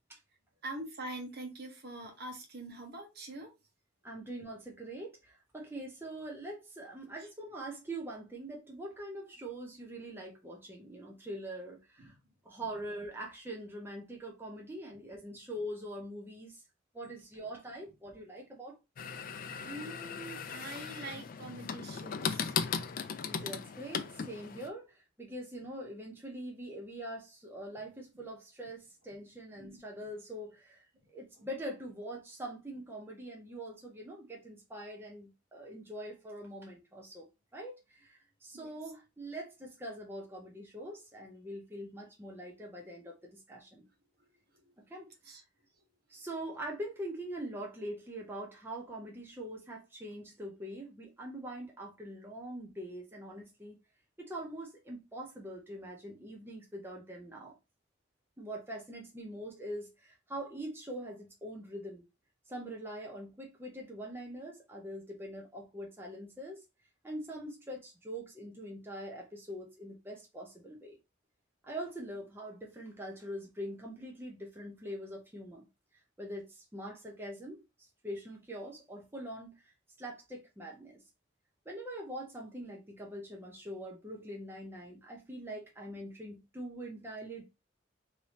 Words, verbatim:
I'm fine, thank you for asking. How about you? I'm doing also great. Okay, so let's. Um, I just want to ask you one thing: that what kind of shows you really like watching? You know, thriller, horror, action, romantic, or comedy, and as in shows or movies. What is your type? What do you like about? Mm, I like comedy shows. That's great. Same here, because you know, eventually we we are s- uh, life is full of stress, tension, and struggle. So it's better to watch something comedy, and you also you know get inspired and uh, enjoy for a moment or so, right? So Yes. let's discuss about comedy shows, and we'll feel much more lighter by the end of the discussion. Okay. So, I've been thinking a lot lately about how comedy shows have changed the way we unwind after long days, and honestly, it's almost impossible to imagine evenings without them now. What fascinates me most is how each show has its own rhythm. Some rely on quick witted one liners, others depend on awkward silences, and some stretch jokes into entire episodes in the best possible way. I also love how different cultures bring completely different flavors of humor, whether it's smart sarcasm, situational chaos, or full on slapstick madness. Whenever I watch something like The Kapil Sharma Show or Brooklyn Nine-Nine, I feel like I'm entering two entirely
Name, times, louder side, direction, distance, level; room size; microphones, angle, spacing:
voice 1, 0.6-3.5 7.2-7.3 12.0-12.1 17.4-17.5 17.8-17.9 19.6-22.5 27.7-27.8 29.5-29.8 30.9-31.0 31.4-31.5 38.5-38.9 44.5-44.7 45.2-45.4, right 2 dB, 55° right, 1.0 m, -45 dB
voice 2, 4.0-12.1 12.4-16.6 16.9-18.8 23.3-30.9 31.1-37.3 37.5-43.8 44.9-45.4 46.1-53.8 54.2-57.6 58.4-62.0 62.5-66.6 67.0-71.0 71.6-75.7 76.2-79.7 80.0-81.0 81.7-87.4, right 1 dB, 10° right, 0.6 m, -43 dB
sound 1, 19.0-24.7, left 6 dB, 45° left, 0.4 m, -37 dB
3.3 x 2.8 x 2.9 m
head